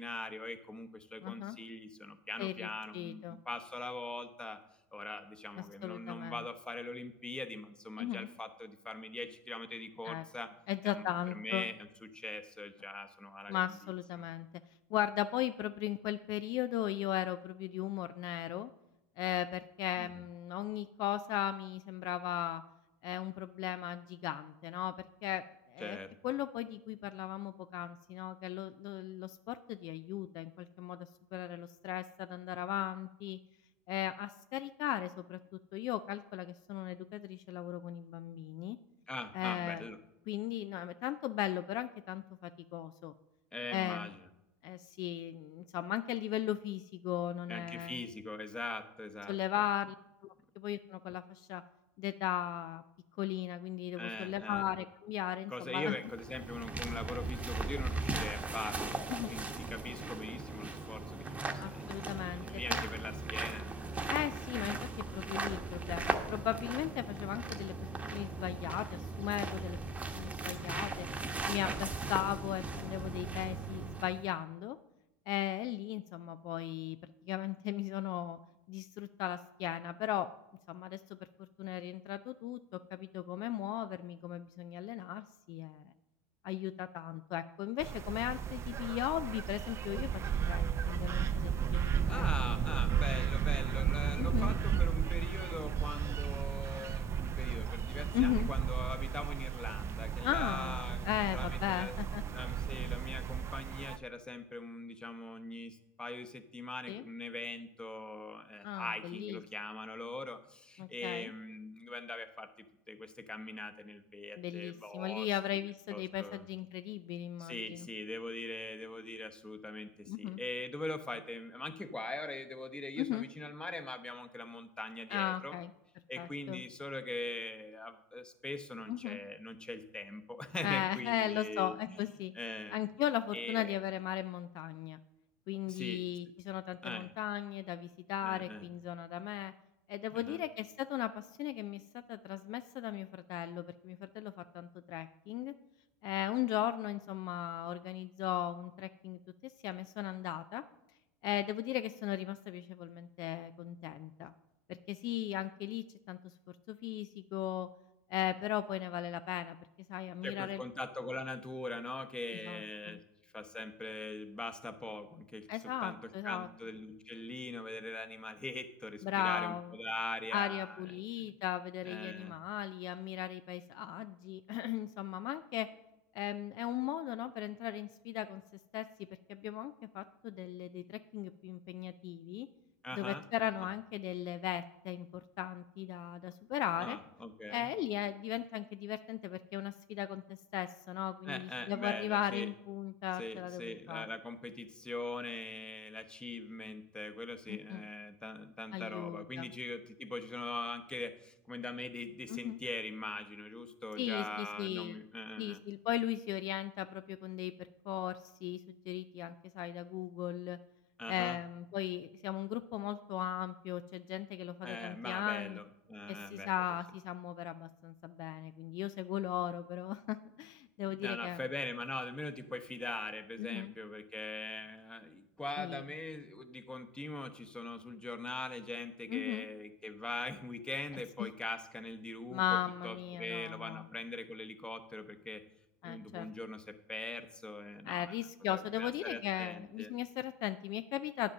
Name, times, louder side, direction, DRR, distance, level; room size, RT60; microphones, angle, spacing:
voice 1, 0.0-4.6 4.9-10.5 10.8-11.9 12.1-13.8 14.2-14.3 20.0-20.1 25.8-26.1 39.1-40.0 43.5-44.2 47.5-49.4 54.0-54.6 55.5-62.1 62.4-63.7 92.1-102.0 102.2-115.4 115.9-116.5 117.4-125.6 126.1-132.0 132.3-132.8 133.3-133.7 135.7-136.0 136.8-137.1 138.2-138.7 140.1-140.4 160.2-163.0 163.3-165.5 165.8-171.3 171.8-172.4 182.8-183.2 186.8-187.7 191.2-192.5 193.2-205.6 211.0-211.4 214.6-216.5 220.9-235.4 235.8-238.1 238.5-240.0, left 2 dB, 10° left, 9 dB, 0.8 m, -42 dB
voice 2, 1.2-1.6 2.4-3.4 5.8-6.4 8.0-8.3 10.0-10.2 10.7-11.6 13.5-14.5 14.9-18.7 19.2-22.6 23.0-25.4 25.7-26.0 26.2-33.4 33.9-35.4 35.7-38.8 39.3-39.8 40.3-43.1 43.7-44.1 44.6-48.0 49.3-49.9 50.2-51.6 52.0-52.8 53.2-56.0 59.1-59.4 61.6-62.8 64.1-64.8 65.1-71.1 71.5-74.8 75.3-77.0 77.2-78.4 78.7-80.3 80.7-82.6 82.9-85.9 86.4-90.1 90.5-92.3 94.1-94.5 98.1-98.5 100.2-102.2 106.9-107.0 108.6-109.4 110.8-111.3 114.4-117.9 120.1-120.4 123.0-123.3 125.1-125.7 126.2-126.6 128.9-129.2 130.6-132.3 132.7-135.0 135.5-139.5 139.9-145.5 146.0-150.6 151.2-154.3 154.7-156.2 156.5-157.7 158.1-159.6 159.9-160.6 162.4-163.0 165.5-166.5 169.0-169.7 170.3-175.7 176.1-178.4 178.7-178.9 179.3-182.5 182.9-187.0 187.5-194.1 197.5-197.8 198.7-199.5 202.3-202.6 204.0-205.0 205.4-210.6 211.1-215.6 216.1-221.4 223.4-223.7 225.6-225.8 229.1-229.5 231.2-231.3 232.3-233.9 235.8-236.3 237.9-241.3, left 13 dB, 55° left, 12 dB, 0.4 m, -37 dB
sound 1, 56.0-74.3, right 3 dB, 15° right, 1.0 m, -38 dB
sound 2, 87.8-104.0, right 8 dB, 35° right, 0.5 m, -34 dB
9.3 x 5.2 x 6.4 m, 0.93 s
hypercardioid pair, 95°, 8 cm